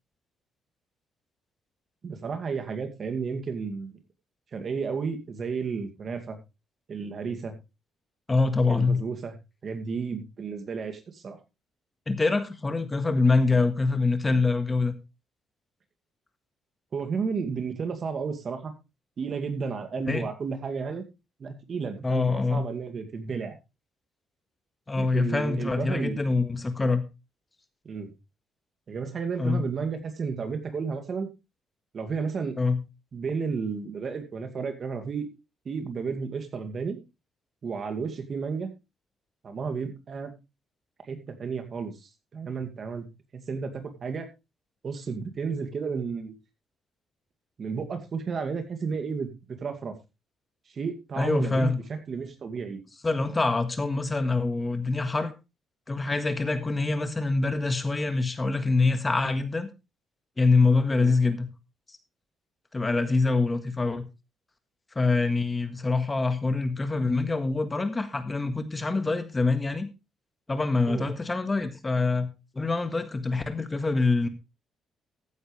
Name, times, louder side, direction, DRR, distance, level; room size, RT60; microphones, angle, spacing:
voice 1, 2.0-4.0 4.5-6.4 6.9-7.5 8.7-9.3 9.6-11.4 16.9-18.7 19.2-21.1 21.4-23.6 24.9-26.2 27.8-28.1 28.9-31.3 31.9-32.6 33.1-35.3 35.7-37.0 37.6-38.7 39.4-40.3 41.0-43.1 43.3-44.3 44.8-46.3 47.6-49.9 50.7-52.8 61.0-61.1 70.9-71.1, right 5 dB, 50° right, 6 dB, 2.3 m, -32 dB
voice 2, 8.3-9.0 12.1-14.9 20.1-20.3 22.0-22.7 24.9-27.0 29.4-29.6 32.6-32.8 51.2-51.8 53.0-55.3 55.9-59.7 60.4-61.5 61.9-62.0 62.7-64.0 64.9-69.9 70.5-72.3 72.5-74.3, left 3 dB, 20° left, 10 dB, 1.6 m, -25 dB
14.5 x 9.4 x 3.3 m, 0.26 s
cardioid pair, 90°, 0 cm